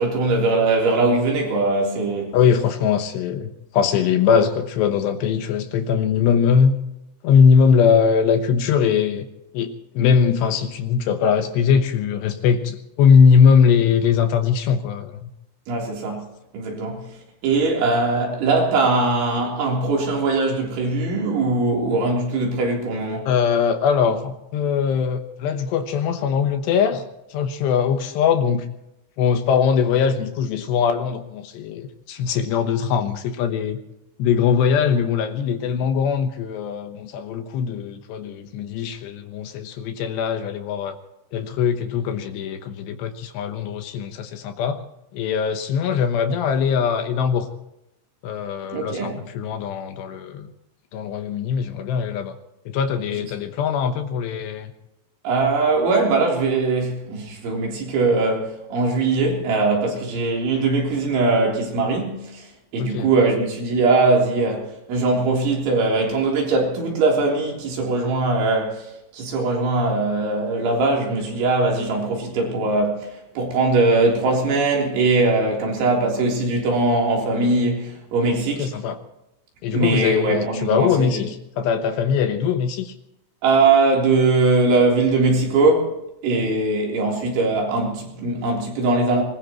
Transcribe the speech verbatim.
retourne vers, la- vers là où il venait, quoi. C'est, Ah oui, franchement, c'est enfin, c'est les bases, quoi. Tu vas dans un pays, tu respectes un minimum, euh, un minimum la, la culture et, et même, enfin, si tu dis que tu vas pas la respecter, tu respectes au minimum les, les interdictions, quoi. ouais, c'est ça, exactement. Et euh, là, tu as un, un prochain voyage de prévu ou, ou rien du tout de prévu pour le moment? Euh, alors, euh, là, du coup, actuellement, je suis en Angleterre. Enfin, je suis à Oxford, donc, bon, c'est pas vraiment des voyages, mais du coup, je vais souvent à Londres. Bon, c'est c'est une heure de train, donc c'est pas des, des grands voyages, mais bon, la ville est tellement grande que euh, bon, ça vaut le coup de, tu vois, de, je me dis, je fais, bon, c'est ce week-end-là, je vais aller voir euh, tel truc et tout, comme j'ai des, comme j'ai des potes qui sont à Londres aussi, donc ça, c'est sympa. Et euh, sinon, j'aimerais bien aller à Édimbourg. Euh, là, Ok. c'est un peu plus loin dans, dans le, dans le Royaume-Uni, mais j'aimerais bien aller là-bas. Et toi, t'as des, t'as des plans là un peu pour les. Euh, ouais, bah là, je vais, je vais au Mexique euh, en juillet euh, parce que j'ai une de mes cousines euh, qui se marie. Et du coup, Ok. euh, je me suis dit, ah, vas-y, euh, j'en profite, euh, étant donné qu'il y a toute la famille qui se rejoint, euh, qui se rejoint euh, là-bas, je me suis dit, ah, vas-y, j'en profite pour, euh, pour prendre euh, trois semaines et euh, comme ça, passer aussi du temps en famille au Ok, Mexique. sympa. Et du coup, vous Mais ouais, avez, tu vas franchement, où au c'est Mexique? Enfin, ta, ta famille, elle est d'où au Mexique? à de la ville de Mexico et, et ensuite euh, un petit, un petit peu dans les Alpes.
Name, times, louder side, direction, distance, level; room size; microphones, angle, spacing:
voice 1, 0.0-2.4 15.7-16.2 16.5-17.0 17.4-23.3 48.7-49.2 53.2-53.3 55.2-62.5 62.7-78.7 79.7-81.2 83.4-85.9 86.2-89.2, right 3 dB, 75° right, 6.0 m, -21 dB
voice 2, 2.3-6.7 7.2-9.3 9.5-15.3 23.3-27.1 27.3-28.7 29.2-33.8 34.2-41.0 41.3-44.8 45.1-47.5 48.2-50.5 50.9-52.3 52.7-54.7 62.8-63.1 78.6-79.0 79.6-82.9, left 6 dB, 75° left, 3.0 m, -21 dB
23.0 x 20.0 x 3.1 m
omnidirectional pair, 5.5 m